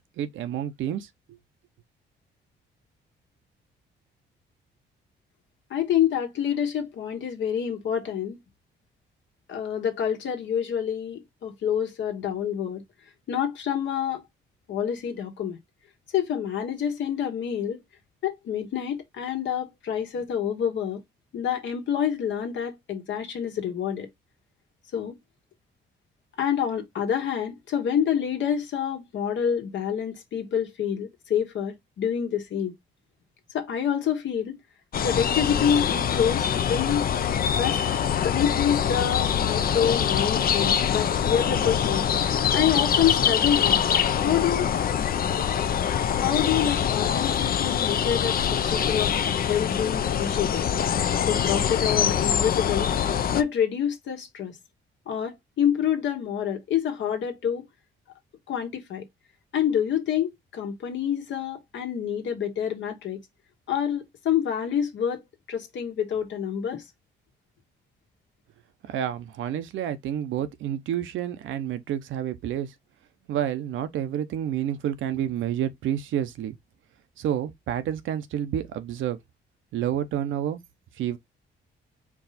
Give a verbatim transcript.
it among teams? I think that leadership point is very important. Uh, the culture usually uh, flows uh, downward, not from a policy document. So, if a manager sends a mail at midnight and uh, prices the overwork, the employees learn that exhaustion is rewarded. So, and on other hand, so when the leaders uh, model balance, people feel safer doing the same. So I also feel productivity improves when trust replaces the micromanagement. But here's the question I often struggle with. How do how do the organizations measure the success of well-being initiatives? So profit or invisible, but reduce the stress or improve the morale is harder to uh, quantify. And do you think companies uh, and need a better matrix or some values worth trusting without the numbers? Um, honestly, I think both intuition and metrics have a place. While not everything meaningful can be measured preciously, so patterns can still be observed. Lower turnover, few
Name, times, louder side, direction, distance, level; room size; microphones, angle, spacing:
voice 1, 0.2-1.4 68.8-72.7 73.3-76.6 77.2-79.2 79.7-80.6 81.0-81.2, right 10 dB, 75° right, 0.8 m, -29 dB
voice 2, 5.7-8.4 9.5-12.8 13.3-14.2 14.7-15.6 16.1-17.8 18.2-21.0 21.3-24.1 24.9-25.2 26.4-32.7 33.5-34.6 35.0-37.1 37.5-37.8 38.2-43.8 44.2-44.7 46.1-49.1 49.4-50.7 51.3-52.9 53.3-54.6 55.1-57.7 58.5-59.0 59.5-63.2 63.7-65.2 65.5-66.8, left 8 dB, 70° left, 1.4 m, -27 dB
sound 1, 34.9-53.4, left 8 dB, 50° left, 0.6 m, -24 dB
4.7 x 2.6 x 4.1 m
cardioid pair, 90°, 20 cm